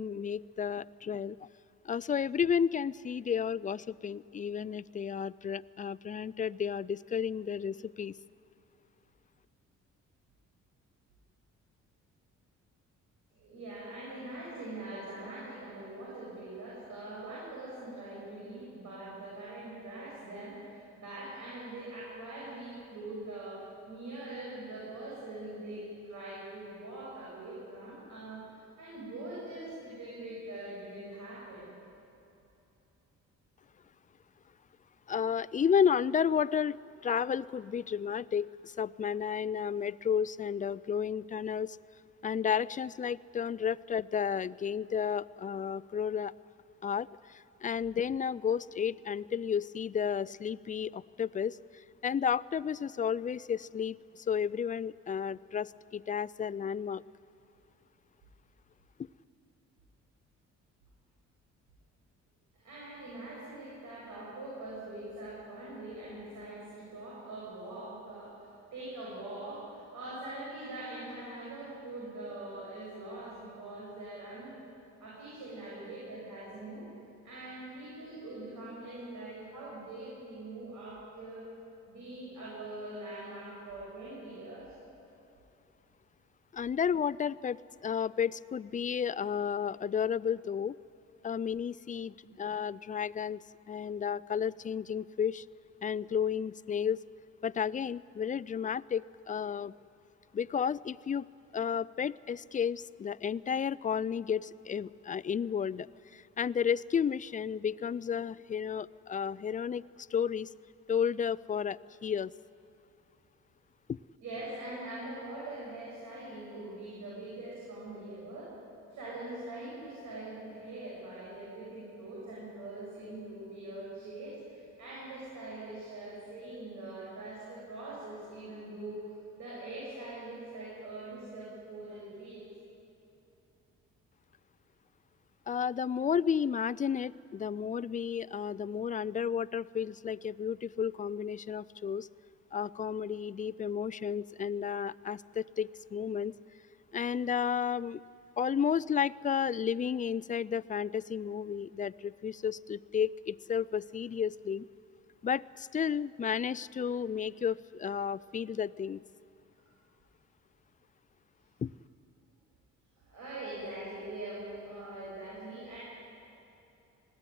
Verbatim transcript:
make the trail uh, so everyone can see they are gossiping even if they are pre- uh, prevented they are discussing the recipes. Yeah, and imagine a dramatic underwater breakup. Uh, one person tried to leave, but the current drags them back, and they actively float uh, nearer the person they try to walk away from. Uh, and both just pretend it uh, didn't happen. Uh, even underwater travel could be dramatic. Submarine uh, metros and uh, glowing tunnels, and directions like turn left at the gained uh, uh, Corolla arc, and then uh, go straight until you see the sleepy octopus. And the octopus is always asleep, so everyone uh, trusts it as a landmark. And imagine if that octopus wakes up one day and decides to talk a walk, uh, take a walk. Uh, suddenly, the entire neighborhood uh, is lost because their unofficial navigator hasn't moved, and people would complain like, "How dare he move after being our landmark for twenty years?" Underwater pets, uh, pets could be uh, adorable though. Uh, mini sea uh, dragons and uh, color changing fish and glowing snails. But again, very dramatic uh, because if you uh, pet escapes, the entire colony gets ev- uh, involved, and the rescue mission becomes a hero- uh, heroic stories told uh, for uh, years. Yes, and underwater hairstyling would be the biggest comedy ever. Sellers trying to style hair by electric clothes and curls into weird shapes, and the stylish uh, saying, uh, trust the process, even though the hairstyle looks like a disturbed coral reefs. Uh, the more we imagine it, the more we, uh, the more underwater feels like a beautiful combination of shows, uh, comedy, deep emotions, and uh, aesthetics moments, and um, almost like uh, living inside the fantasy movie that refuses to take itself uh, seriously, but still manage to make you uh, feel the things. Uh, exactly, uh, uh, exactly.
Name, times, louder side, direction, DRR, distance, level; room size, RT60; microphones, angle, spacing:
voice 1, 0.0-1.4 1.8-8.1 35.1-36.8 37.0-41.8 42.2-46.3 46.8-51.6 52.0-57.0 86.5-90.7 91.2-95.4 95.8-97.0 97.4-99.7 100.3-101.3 101.5-105.9 106.1-110.5 110.9-112.3 113.9-114.0 135.5-142.1 142.5-146.3 146.9-148.0 148.4-154.6 155.2-159.0 161.6-161.7, left 7 dB, 25° left, 19 dB, 0.4 m, -32 dB
voice 2, 13.3-31.7 62.6-74.5 75.0-76.9 77.2-81.4 81.9-84.7 92.2-92.3 114.2-118.5 118.9-129.0 129.4-132.5 163.0-165.8, right 2 dB, 75° right, -6 dB, 7.2 m, -43 dB
20.0 x 16.0 x 10.0 m, 2.9 s
cardioid pair, 90°, 30 cm